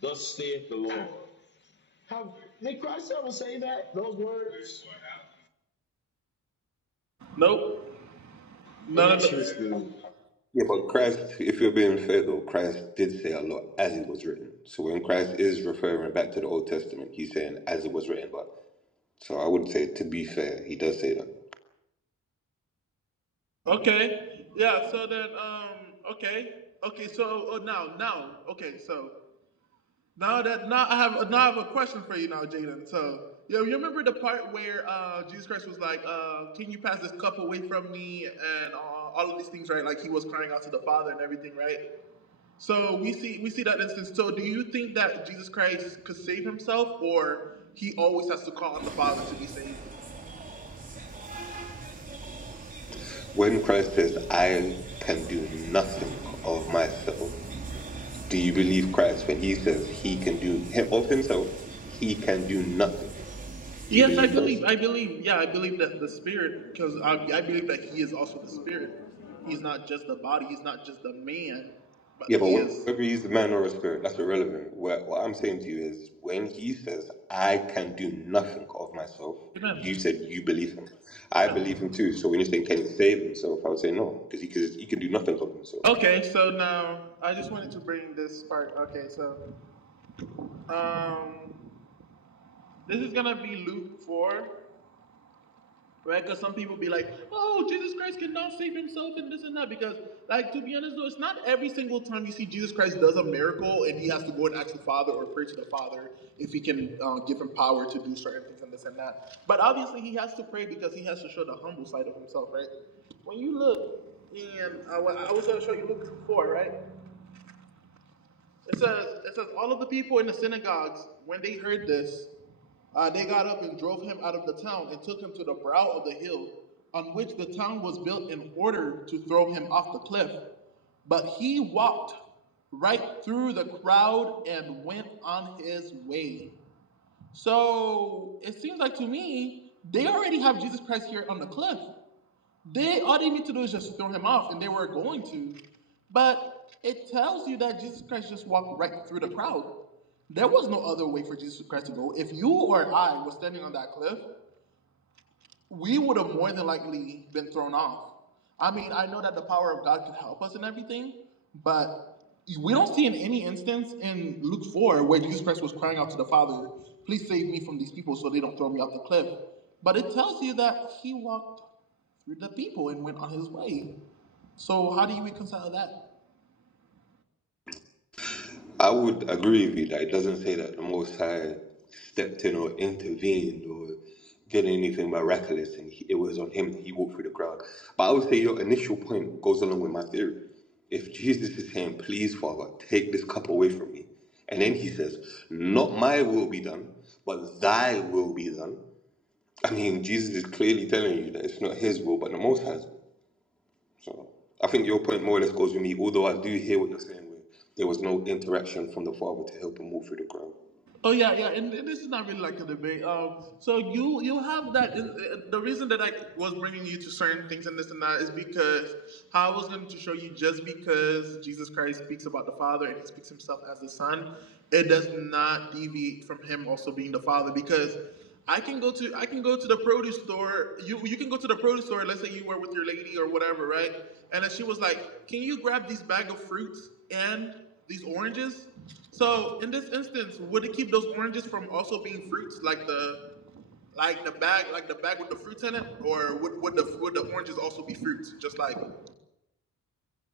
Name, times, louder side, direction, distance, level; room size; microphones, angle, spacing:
voice 1, 0.0-1.3 2.1-5.3 8.9-10.1, left 4 dB, 35° left, 2.1 m, -34 dB
voice 2, 7.2-9.4 23.7-26.5 26.8-29.1 30.2-33.2 33.5-40.6 40.9-41.8 42.6-47.4 47.8-49.8 63.9-68.9 69.5-71.7 72.2-72.7 79.5-79.9 81.5-81.6 85.8-89.5 90.2-91.6 92.9-93.8 94.1-94.5 96.0-99.9 100.3-106.1 106.4-109.1 109.5-112.7 113.3-113.8 114.3-117.4 118.7-120.9 121.3-122.2 122.9-126.5 126.9-130.3 131.1-132.2 132.7-136.5 137.3-139.5 139.8-141.8 142.6-145.5 146.1-146.4 146.8-149.6 150.3-154.2 155.7-158.0 158.6-161.1 161.5-161.9 162.5-166.7 167.1-169.3 169.8-171.4 172.3-173.9 174.6-175.9 211.0-213.3 213.6-224.2 224.7-227.9 228.5-233.9 234.3-235.0 235.3-237.5 237.9-243.2 243.5-243.6 243.9-248.9, right 6 dB, 60° right, 3.2 m, -28 dB
voice 3, 10.5-18.5 19.2-21.3 52.9-57.3 58.3-61.5 61.9-63.1 63.9-64.5 72.3-79.3 79.8-85.8 177.7-177.8 178.2-181.6 181.9-184.0 184.5-190.4 190.9-194.0 194.5-196.9 197.3-198.8 199.6-202.8 204.0-204.3 204.6-207.4 207.8-210.5, equal, 5° left, 2.6 m, -27 dB
sound 1, 48.7-64.4, right 3 dB, 25° right, 4.5 m, -40 dB
sound 2, 64.6-69.6, left 6 dB, 85° left, 2.9 m, -45 dB
24.5 x 23.0 x 7.5 m
wide cardioid pair, 170°, 31 cm